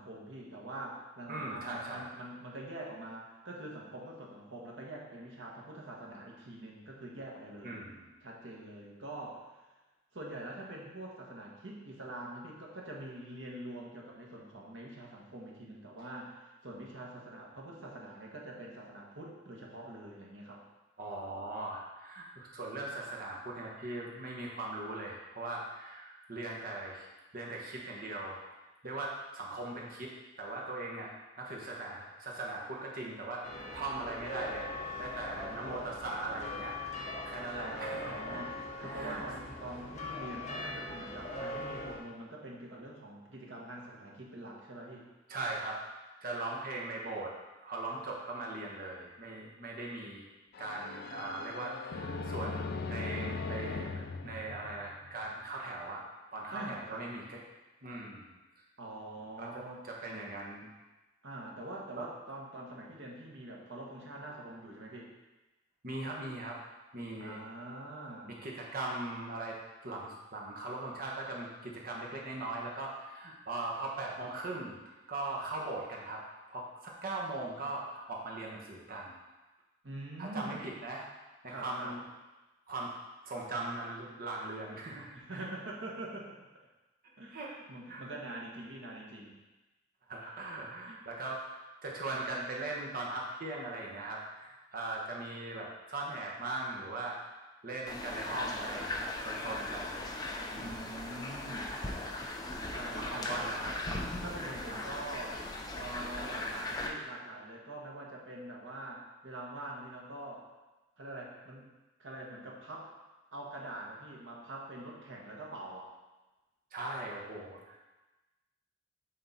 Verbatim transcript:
คมพี่แต่ว่าหลังๆมามันอืมใช่ใช่มันมันมันจะแยกออกมาก็คือสังคมก็ส่วนสังคมแล้วก็แยกเป็นวิชาพระพุทธศาสนาอีกทีหนึ่งก็คือแยกออกมาเลยอืมชัดเจนเลยก็ส่วนใหญ่แล้วถ้าเป็นพวกศาสนาคริสต์อิสลามเนี่ยพี่ก็ก็จะมีเรียนรวมเกี่ยวกับในส่วนของในวิชาสังคมอีกทีหนึ่งแต่ว่าส่วนวิชาศาสนาพระพุทธศาสนาเนี่ยก็จะเป็นศาสนาพุทธโดยเฉพาะเลยอะไรเงี้ยครับอ๋อส่วนเรื่องศาสนาพุทธเนี่ยพี่ไม่มีความรู้เลยเพราะว่าเรียนแต่เรียนแต่คริดอย่างเดียวเรียกว่าสังคมเป็นคริดแต่ว่าตัวเองเนี่ยนับถือศาสนาศาสนาพุทธก็จริงแต่ว่าท่องอะไรไม่ได้เลยได้แต่นะโมตัสสะอะไรอย่างเงี้ยแค่นั้นแหละคือเพราะว่าตอนที่เรียนก็จะเป็นเหมือนกับตอนที่มีอบรมมันก็เป็นเกี่ยวกับเรื่องของกิจกรรมทางศาสนาคริสต์เป็นหลักใช่ไหมพี่ใช่ครับจะร้องเพลงในโบสถ์พอร้องจบก็มาเรียนเลยไม่ไม่ได้มีการอ่าเรียกว่าส่วนในในในอะไรนะการเข้าแถวอะตอนเข้าแถวก็ไม่มีก็อืมอ๋อก็จะจะเป็นอย่างนั้นอ่าแต่ว่าแต่ว่าตอนตอนสมัยที่เรียนพี่มีแบบเคารพธงชาติหน้าเสาธงอยู่ใช่ไหมพี่มีครับมีครับมีอ่ามีกิจกรรมอะไรหลังหลังเคารพธงชาติก็จะมีกิจกรรมเล็กๆน้อยๆแล้วก็เอ่อพอแปดโมงครึ่งก็เข้าโบสถ์กันครับพอสักเก้าโมงก็ออกมาเรียนหนังสือกันถ้าจำไม่ผิดนะในความความทรงจำมันลางเลือนมันก็นานจริงๆที่นานจริงแล้วก็จะชวนกันไปเล่นตอนพักเที่ยงอะไรอย่างเงี้ยครับจะมีแบบซ่อนแอบมั่งหรือว่าเล่นกันในห้องอะไรชวนๆกันก็ไม่ว่าจะเป็นแบบว่าเวลาว่างนี่เราก็เขาเรียกอะไรมันอะไรเหมือนกับพับเอากระดาษนะพี่มาพับเป็นรถแข่งแล้วก็เป่าอ่ะใช่โอ้โห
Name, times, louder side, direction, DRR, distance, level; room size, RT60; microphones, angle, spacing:
voice 1, 0.0-7.8 8.2-9.6 10.1-20.6 37.6-45.1 56.5-57.1 58.8-59.8 61.2-65.1 67.2-68.4 79.8-80.6 81.5-82.0 85.1-86.4 87.2-89.4 90.9-91.0 100.6-101.7 102.7-103.5 104.2-105.4 105.7-110.5 111.0-111.7 112.0-112.9 113.3-115.9, right 1 dB, 80° right, -2 dB, 1.4 m, -45 dB
voice 2, 1.3-2.1 7.6-8.1 21.0-27.1 27.3-28.4 28.8-30.1 30.4-34.7 35.0-36.7 37.2-38.4 38.8-39.2 45.3-45.8 46.2-47.3 47.6-50.2 50.6-52.5 52.9-56.0 56.3-57.4 57.8-58.3 59.4-60.7 62.0-62.1 65.8-66.6 66.9-67.4 68.3-76.2 76.5-79.1 80.2-81.1 81.4-82.0 82.7-83.0 83.3-85.4 87.3-87.5 87.9-88.0 90.1-97.2 97.6-100.0 100.5-100.9 102.1-102.2 103.0-103.7 104.7-104.8 116.7-117.8, right 2 dB, 50° right, -2 dB, 1.2 m, -40 dB
sound 1, 33.4-42.0, left 2 dB, 40° left, 1.1 m, -41 dB
sound 2, 50.5-55.3, left 4 dB, 55° left, 0.5 m, -39 dB
sound 3, 97.9-106.9, left 2 dB, 20° left, 0.7 m, -38 dB
7.5 x 3.9 x 4.2 m, 1.1 s
head